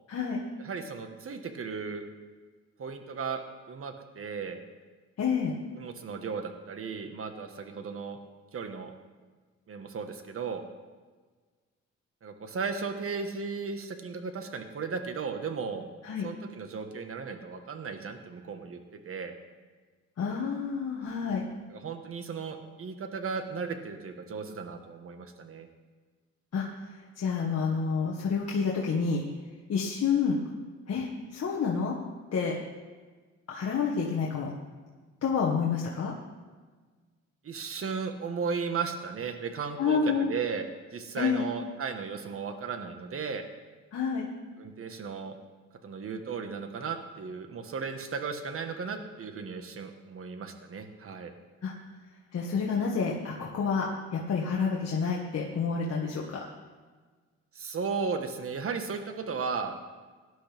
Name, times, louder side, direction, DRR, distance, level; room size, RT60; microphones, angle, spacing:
voice 1, 0.6-2.0 2.8-3.4 3.7-4.6 5.8-8.2 8.5-8.9 9.7-10.6 12.2-15.9 16.2-19.3 21.7-25.7 37.4-40.7 40.9-43.4 44.6-45.4 45.8-51.3 57.5-59.8, right 5 dB, 45° right, 6 dB, 1.6 m, -35 dB
voice 2, 5.2-5.5 16.0-16.3 20.2-21.4 26.5-26.7 27.2-29.2 29.7-30.3 30.9-32.0 32.3-32.6 33.5-34.5 35.2-36.1 39.8-40.3 41.2-41.5 43.9-44.3 51.6-51.7 52.3-56.4, left 5 dB, 55° left, -3 dB, 1.8 m, -29 dB
18.0 x 11.0 x 3.6 m, 1.4 s
cardioid pair, 90°, 30 cm